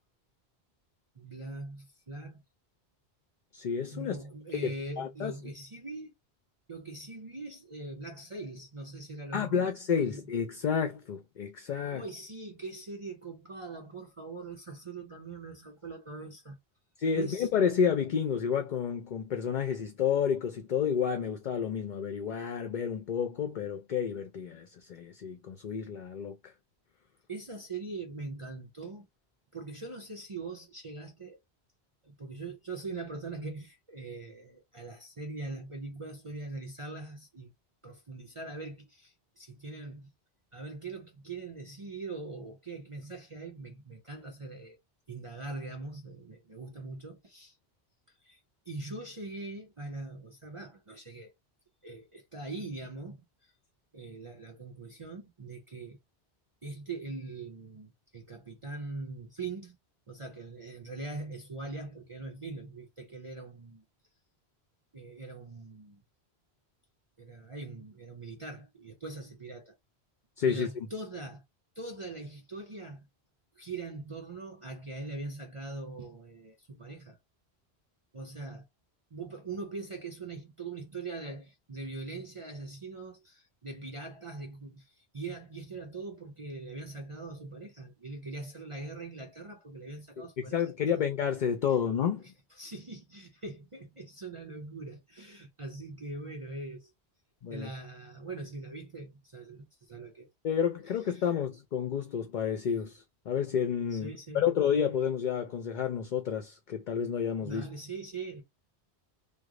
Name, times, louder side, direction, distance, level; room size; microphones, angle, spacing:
voice 1, 1.1-2.4 3.9-6.1 6.7-10.2 11.9-16.6 17.1-17.5 27.3-29.1 29.5-31.4 32.0-37.5 37.8-40.1 40.5-44.8 45.1-47.6 48.1-51.3 51.8-53.5 53.9-56.0 56.6-59.8 60.1-63.8 64.9-66.0 67.2-69.8 70.5-71.4 71.8-73.1 73.6-77.2 78.1-78.7 79.1-90.6 91.0-91.1 92.5-96.9 97.5-100.3 101.1-101.2 103.9-104.5 107.4-108.4, right 3 dB, 35° right, 0.7 m, -42 dB
voice 2, 3.5-4.2 5.0-5.3 9.3-12.1 17.0-26.5 70.4-70.7 90.2-92.2 97.4-97.7 100.4-107.7, left 7 dB, 55° left, 0.6 m, -30 dB
3.1 x 2.0 x 3.6 m
omnidirectional pair, 1.1 m